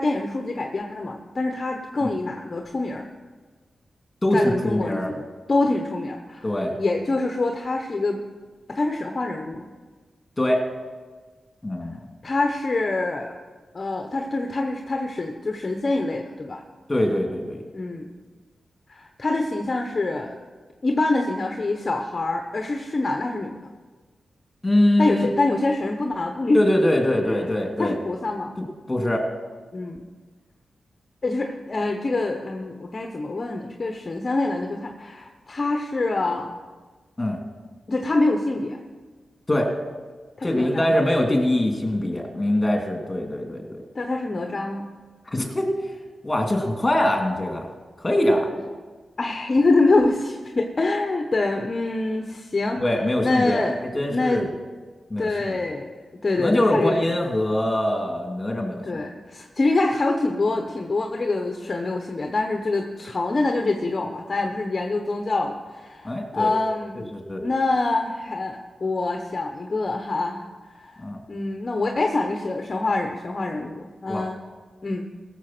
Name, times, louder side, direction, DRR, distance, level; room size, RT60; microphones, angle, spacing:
voice 1, 0.0-3.1 4.3-8.2 8.7-9.7 12.2-13.4 13.7-16.6 17.7-18.1 18.9-20.3 20.8-23.5 25.0-26.6 27.1-27.5 27.8-28.5 29.7-30.1 31.2-36.5 37.9-38.8 40.4-41.0 43.9-44.8 49.2-53.8 54.1-54.5 55.2-57.0 58.8-67.1 67.4-70.4 70.8-71.0 71.3-74.4 74.8-75.0, left 2 dB, 45° left, 3 dB, 1.0 m, -25 dB
voice 2, 4.2-5.1 6.4-6.7 10.4-10.6 11.6-12.0 16.9-17.6 24.6-25.3 26.5-28.0 28.6-29.3 37.2-37.4 39.5-39.7 40.4-43.8 45.3-45.7 46.2-47.7 48.0-48.5 52.8-54.5 55.1-55.8 56.4-59.0 66.0-66.5 66.9-67.4 71.0-71.2 74.1-74.2, left 1 dB, 25° left, 2 dB, 2.8 m, -23 dB
16.5 x 6.9 x 6.1 m, 1.4 s
cardioid pair, 50°, 0 cm